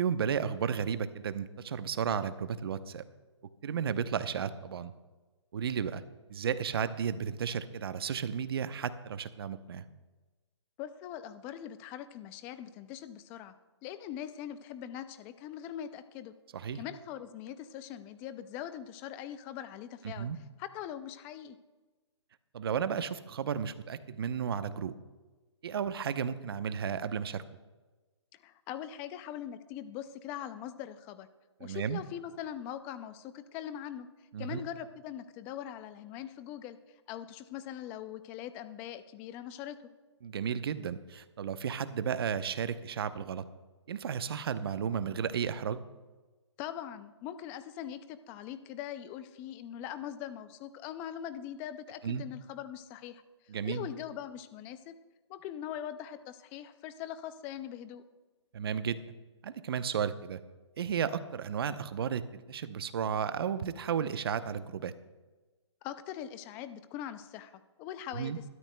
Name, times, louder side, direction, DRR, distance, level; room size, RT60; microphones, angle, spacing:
voice 1, 0.0-3.1 3.6-4.9 5.5-6.0 6.3-9.8 16.5-16.8 20.0-20.4 22.5-25.0 25.6-27.4 31.6-32.0 34.3-34.6 40.2-43.4 43.9-45.8 52.0-52.2 53.5-53.9 58.5-59.0 59.4-60.4 60.8-64.9 68.2-68.4, right 7 dB, 55° right, 12 dB, 0.8 m, -33 dB
voice 2, 10.8-13.5 13.8-16.3 16.7-20.3 20.6-21.6 28.3-31.3 31.6-34.1 34.4-36.8 37.1-39.8 46.6-53.2 53.6-55.0 55.3-58.0 65.8-68.4, left 10 dB, 10° left, 12 dB, 0.3 m, -42 dB
22.0 x 12.5 x 2.2 m, 1.3 s
hypercardioid pair, 155°, 15 cm